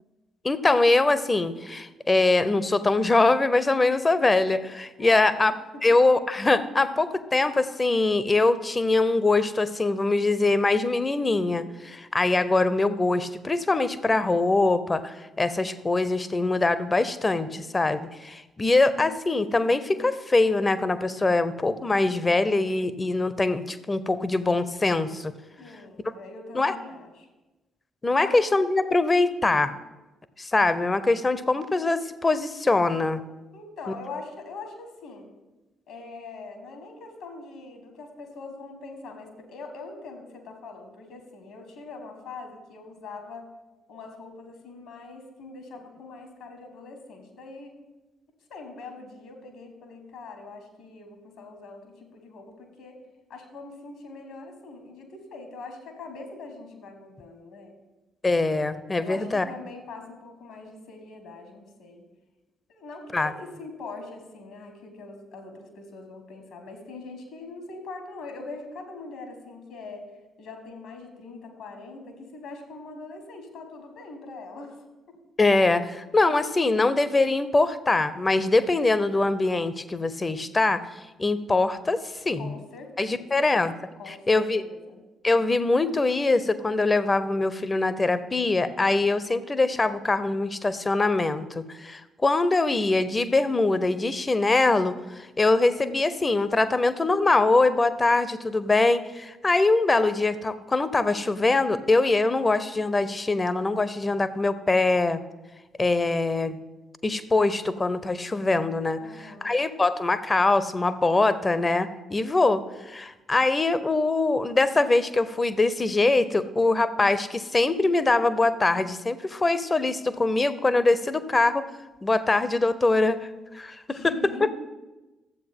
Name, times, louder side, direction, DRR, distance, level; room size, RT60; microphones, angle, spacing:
voice 1, 0.4-5.5 5.8-25.3 26.0-26.1 26.5-26.8 28.0-29.7 30.4-33.2 58.2-59.4 63.1-63.3 75.4-80.9 81.2-82.0 82.2-82.5 83.0-83.7 84.1-84.6 85.2-105.2 105.8-106.6 107.0-121.6 122.0-123.3 123.5-124.1 124.4-124.5, left 3 dB, 25° left, 14 dB, 0.6 m, -23 dB
voice 2, 5.0-5.8 25.6-27.3 28.1-28.4 33.5-35.3 35.9-43.5 43.9-47.7 48.5-53.0 53.3-57.7 59.0-62.0 62.7-70.0 70.4-75.2 82.4-83.6 84.0-85.0 109.0-109.5 123.9-124.5, left 3 dB, 65° left, 5 dB, 1.6 m, -42 dB
11.5 x 7.8 x 3.6 m, 1.1 s
figure-of-eight pair, 40°, 0 cm